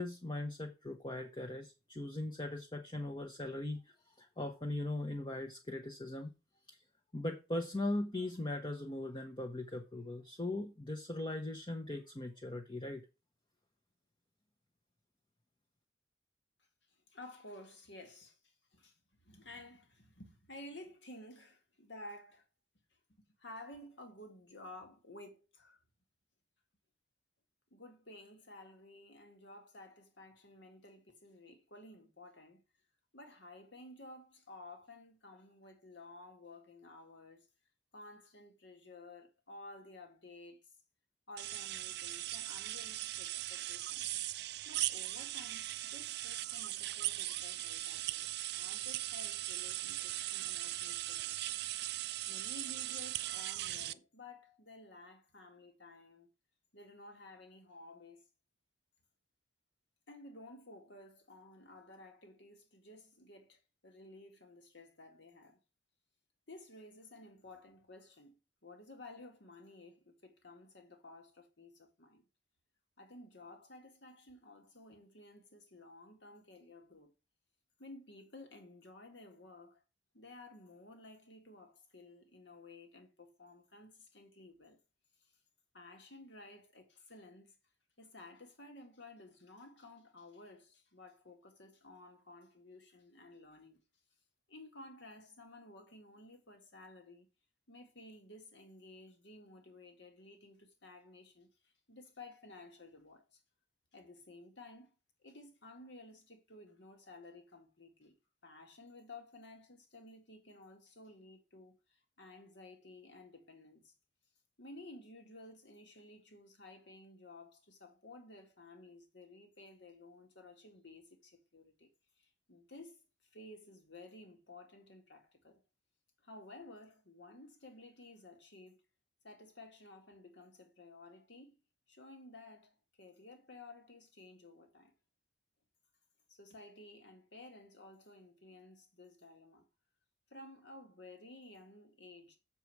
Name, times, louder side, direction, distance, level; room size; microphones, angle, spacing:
voice 1, 0.0-3.8 4.1-6.3 6.7-6.8 7.1-13.0, left 2 dB, 25° left, 1.0 m, -39 dB
voice 2, 16.9-22.5 22.9-23.0 23.4-25.8 27.7-32.6 33.1-37.5 37.9-40.8 41.3-44.2 44.6-51.6 52.1-56.3 56.7-58.2 60.1-65.6 66.5-72.3 73.0-77.1 77.8-79.8 80.1-84.8 85.2-85.3 85.7-87.6 88.0-93.8 94.5-97.3 97.7-103.4 103.9-105.0 105.2-108.2 108.4-113.9 114.6-121.9 122.2-123.0 123.3-125.6 126.2-128.9 129.2-131.6 131.9-134.9 136.3-139.7 140.3-142.4, left 2 dB, 60° left, 2.0 m, -54 dB
sound 1, 41.4-53.9, right 15 dB, 55° right, 0.4 m, -39 dB
7.1 x 6.9 x 4.6 m
head